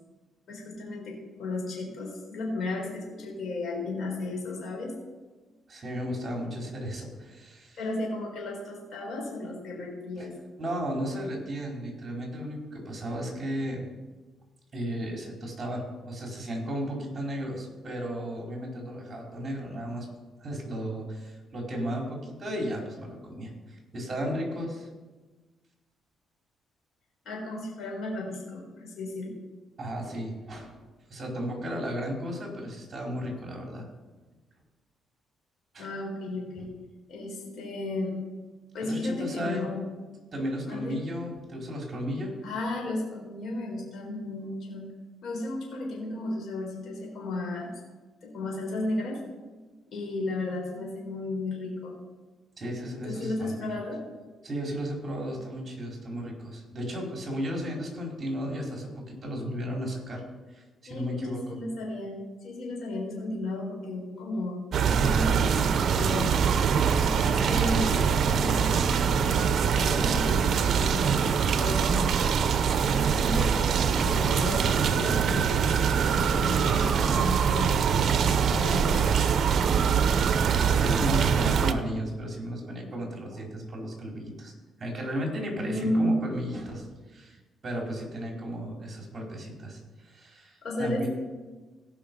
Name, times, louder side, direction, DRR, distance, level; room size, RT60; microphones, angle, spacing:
voice 1, 0.5-5.0 7.8-10.4 27.2-29.4 35.8-36.7 37.1-38.1 38.7-39.8 40.6-41.0 42.4-44.8 45.2-47.7 48.2-49.2 49.9-52.0 53.0-54.0 60.9-62.2 62.4-66.3 67.0-72.1 72.8-79.5 85.6-86.2 90.6-91.1, left 2 dB, 65° left, -2 dB, 4.1 m, -34 dB
voice 2, 5.7-7.8 10.2-10.3 10.6-13.9 14.7-20.1 20.4-24.9 29.8-30.7 31.1-33.9 35.7-35.9 36.6-36.7 38.8-39.7 40.3-42.3 52.6-53.7 54.4-60.2 60.5-61.6 80.7-84.5 84.8-87.4 87.6-91.1, equal, 35° right, -1 dB, 4.7 m, -34 dB
sound 1, 64.7-81.7, right 7 dB, 60° right, 0.7 m, -24 dB
17.5 x 5.9 x 5.5 m, 1.3 s
cardioid pair, 90°, 0 cm